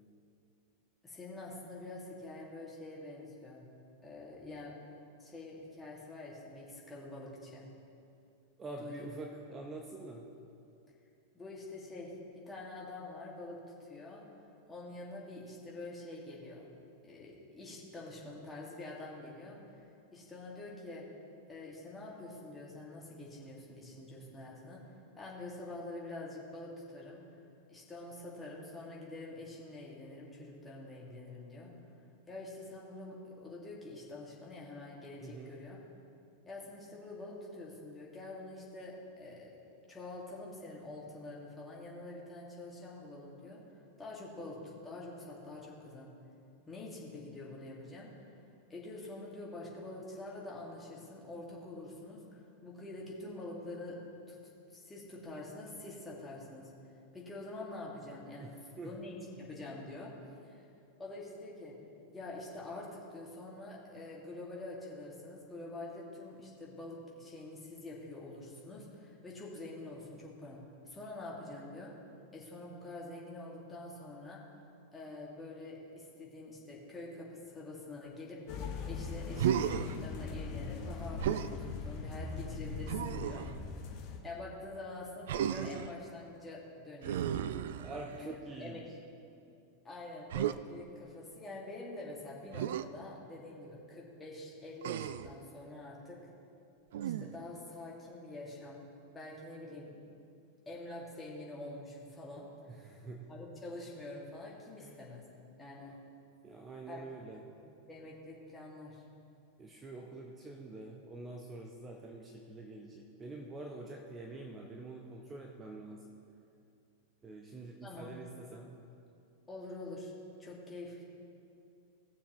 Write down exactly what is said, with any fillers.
Senin aslında biraz hikayen böyle şeye benziyor. Ee, yani şey hikayesi var ya işte Meksikalı balıkçı. Abi bir Duydun mu? ufak anlatsana. Bu işte şey bir tane adam var balık tutuyor. Onun yanına bir işte böyle şey geliyor. Ee, iş danışmanı tarzı bir adam geliyor. İşte ona diyor ki e, işte ne yapıyorsun diyor, sen nasıl geçiniyorsun, geçindiriyorsun hayatını. Ben diyor sabahları birazcık balık tutarım. İşte onu satarım, sonra giderim eşimle ilgilenirim, çocuklarımla ilgilenirim diyor. Ya işte sen burada, o da diyor ki iş danışmanı ya, hemen Hı gelecek hı. görüyor. Ya sen işte burada balık tutuyorsun diyor. Gel bunu işte e, çoğaltalım senin oltalarını falan. Yanına bir tane çalışan bulalım diyor. Daha çok balık tut, daha çok sat, daha çok kazan. Ne için peki diyor bunu yapacağım. E diyor sonra diyor başka balıkçılarla da anlaşırsın, ortak olursunuz. Bu kıyıdaki tüm balıkları tut, siz tutarsınız, siz satarsınız. Peki o zaman ne yapacağım? Yani bunu ne için yapacağım diyor. O da işte diyor ki ya işte artık diyor sonra e, globale açılırsınız. Globalde tüm işte balık şeyini siz yapıyor olursunuz ve çok zengin olsun, çok para. Sonra ne yapacağım diyor. E sonra bu kadar zengin olduktan sonra e, böyle istediğin işte köy kapısı sabasına gelip eşler, eşinle çocuklarına evlenip daha mutlu bir hayat geçirebilirsiniz diyor. Ya baktığın zaman aslında tekrar en başlangıca dönüyor. Abi çok iyi. Emek. Aynen emeklilik kafası. Yani benim de mesela bir noktada dediğim gibi kırk beş elli yaşından sonra artık işte daha sakin bir yaşam. Belki ne bileyim emlak zengini olmuşum falan. Abi çalışmıyorum falan. Kim istemez? Yani Ya aynen herkes öyle. emeklilik planlar. E şu okulu bitirelim de ondan sonrası zaten bir şekilde gelecek. Benim bu arada ocakta yemeğim var. Benim onu kontrol etmem lazım. E, şimdi müsaadeni Tamam. istesem. Olur olur. Çok keyifli.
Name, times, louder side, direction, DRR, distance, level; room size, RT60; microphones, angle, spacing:
voice 1, 1.0-3.6 4.0-4.7 5.2-7.7 8.8-9.1 9.5-9.6 11.3-14.2 14.7-16.7 17.0-19.8 20.1-21.1 21.5-24.8 25.2-27.2 27.7-31.7 32.3-35.8 36.5-39.5 39.9-43.6 44.0-46.1 46.7-48.1 48.7-52.2 52.6-54.0 54.3-54.4 54.7-56.7 57.1-58.5 58.8-60.1 60.4-60.7 61.0-61.7 62.1-71.9 72.3-74.4 74.9-78.4 78.8-81.5 81.8-83.8 84.2-87.3 88.2-88.3 88.6-88.9 89.8-96.2 97.0-98.9 99.1-100.0 100.7-102.8 103.3-105.2 105.6-106.0 106.9-109.0 117.8-118.2 119.5-120.1 120.4-121.0, left 2 dB, 15° left, -4 dB, 2.2 m, -46 dB
voice 2, 8.6-10.3 35.2-35.6 58.4-58.5 58.8-58.9 87.7-88.8 102.8-103.3 104.8-105.0 105.8-105.9 106.4-107.4 109.6-116.0 117.2-118.7, right 2 dB, 20° right, 0 dB, 0.9 m, -46 dB
sound 1, 78.5-84.2, left 4 dB, 40° left, 1.2 m, -41 dB
Human voice, 79.3-80.0 81.2-81.5 82.9-83.5 85.3-85.9 87.0-88.3 90.3-90.6 92.5-92.9 94.8-95.3 96.9-97.5, right 10 dB, 55° right, 0.3 m, -34 dB
18.0 x 6.9 x 3.2 m, 2.6 s
figure-of-eight pair, 90°, 0 cm